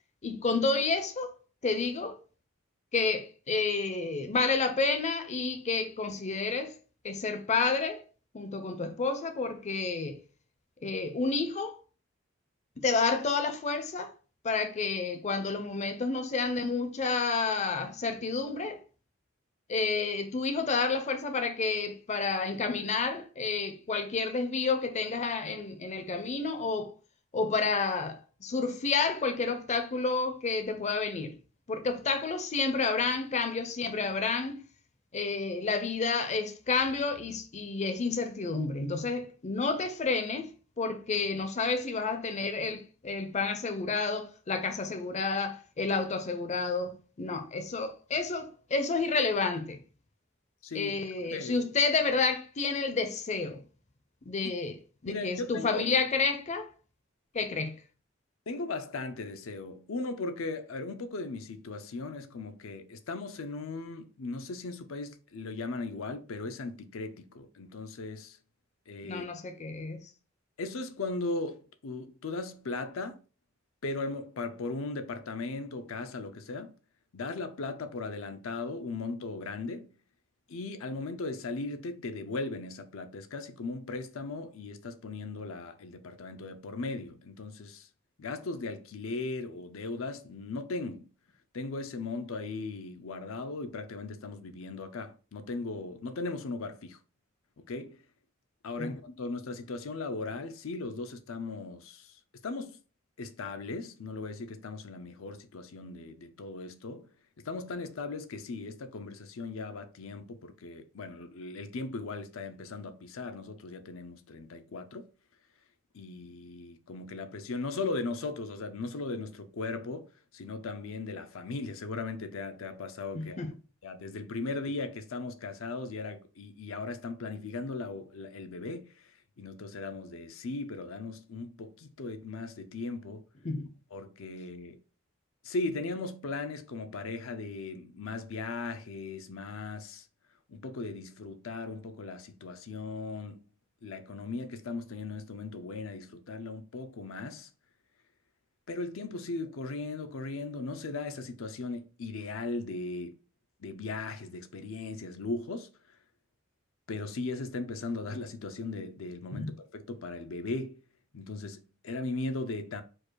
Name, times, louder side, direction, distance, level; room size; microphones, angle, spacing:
voice 1, 0.2-1.3 1.6-2.2 2.9-6.7 7.0-8.0 8.3-10.2 10.8-11.8 12.8-14.1 14.4-18.8 19.7-26.9 27.3-31.4 31.7-34.6 35.1-40.5 40.8-49.8 50.7-53.6 54.3-54.8 55.0-56.7 57.3-57.8 69.0-70.1 98.8-98.9 123.1-123.5 133.4-133.7 159.3-159.6, left 4 dB, 35° left, 0.5 m, -30 dB
voice 2, 50.6-51.0 51.2-51.6 54.4-54.5 55.1-55.8 58.5-68.4 68.9-69.2 70.6-73.2 73.8-76.7 77.1-79.9 80.5-87.9 88.2-91.1 91.5-97.0 97.7-98.0 98.6-102.2 102.4-102.8 103.2-107.1 107.4-115.1 115.9-120.1 120.3-123.4 123.8-129.1 129.4-133.2 133.9-134.8 135.4-140.0 140.5-143.4 143.8-147.5 148.7-153.1 153.6-155.7 156.9-160.8 161.1-162.8, left 3 dB, 80° left, 0.6 m, -37 dB
4.5 x 2.4 x 4.6 m
head